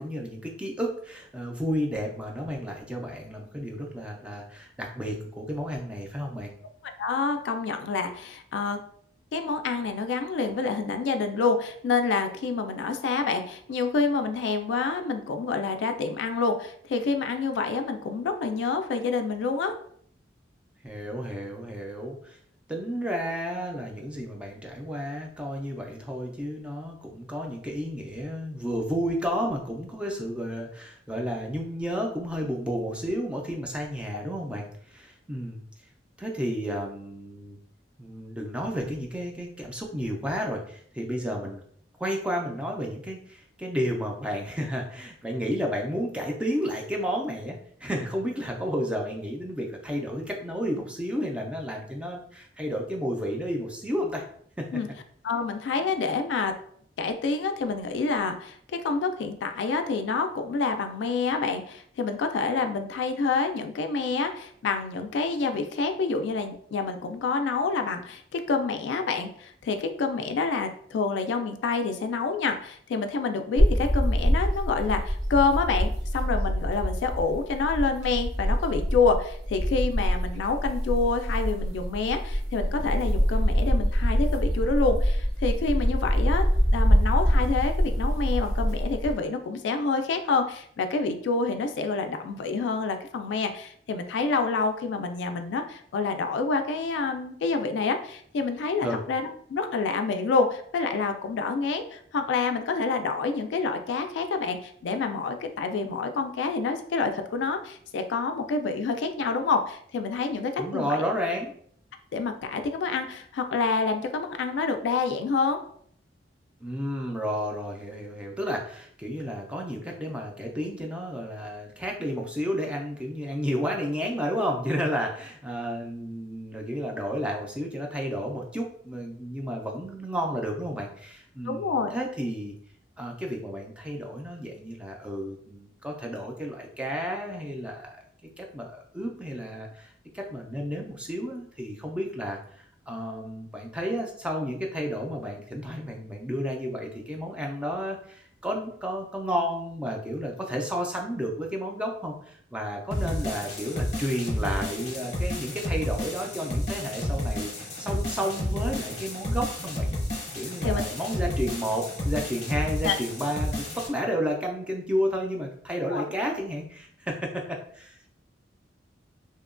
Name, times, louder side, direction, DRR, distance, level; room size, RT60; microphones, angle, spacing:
voice 1, 0.0-6.5 20.8-22.4 22.7-35.6 36.2-37.6 38.0-41.6 42.0-54.3 54.6-54.7 55.8-55.9 98.8-99.0 110.6-111.5 116.6-132.5 133.0-138.0 138.4-159.9 160.3-168.0, equal, 5° right, 0 dB, 0.3 m, -32 dB
voice 2, 6.8-8.8 9.3-19.7 54.7-54.9 55.2-56.5 57.0-86.4 86.7-111.1 112.1-115.6 131.5-131.9 160.6-160.8 162.8-163.0 165.9-166.0, left 4 dB, 75° left, 7 dB, 0.3 m, -27 dB
sound 1, 73.6-89.1, equal, 90° right, 1.0 m, -25 dB
sound 2, 152.9-163.9, left 1 dB, 40° left, 0.7 m, -31 dB
2.8 x 2.2 x 2.4 m, 0.62 s
head